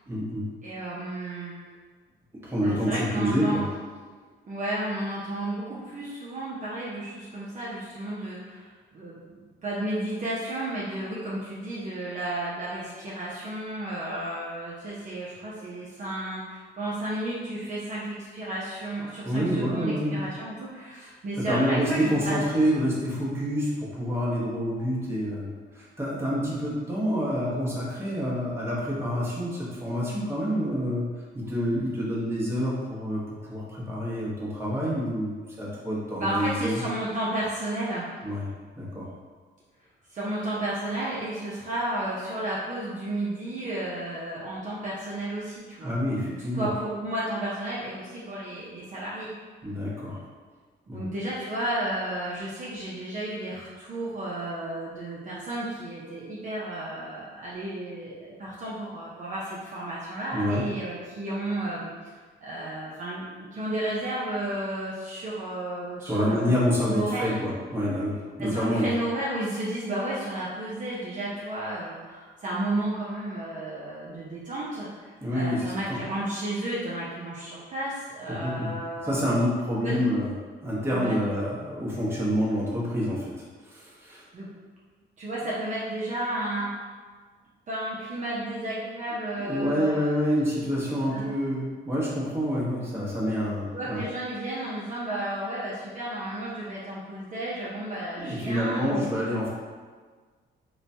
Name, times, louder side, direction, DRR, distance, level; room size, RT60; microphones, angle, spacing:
voice 1, 0.1-0.5 2.4-3.7 19.2-20.2 21.4-31.1 31.3-36.8 38.2-38.5 38.8-39.1 45.8-46.7 49.6-50.2 50.9-51.0 60.3-60.6 66.0-68.9 75.2-76.0 78.3-78.7 79.0-80.3 80.6-84.3 89.4-94.0 98.2-99.5, equal, 10° right, -7 dB, 0.9 m, -27 dB
voice 2, 0.6-1.5 2.6-3.6 4.4-22.4 36.2-38.2 40.1-45.9 46.6-49.3 50.9-62.1 62.4-66.5 66.9-67.4 68.4-79.2 79.8-80.0 80.9-81.2 84.3-84.5 85.2-86.7 87.7-90.2 91.1-91.2 93.7-99.0, right 1 dB, 40° right, -7 dB, 0.6 m, -32 dB
3.0 x 2.2 x 2.6 m, 1.5 s
cardioid pair, 90°, 20 cm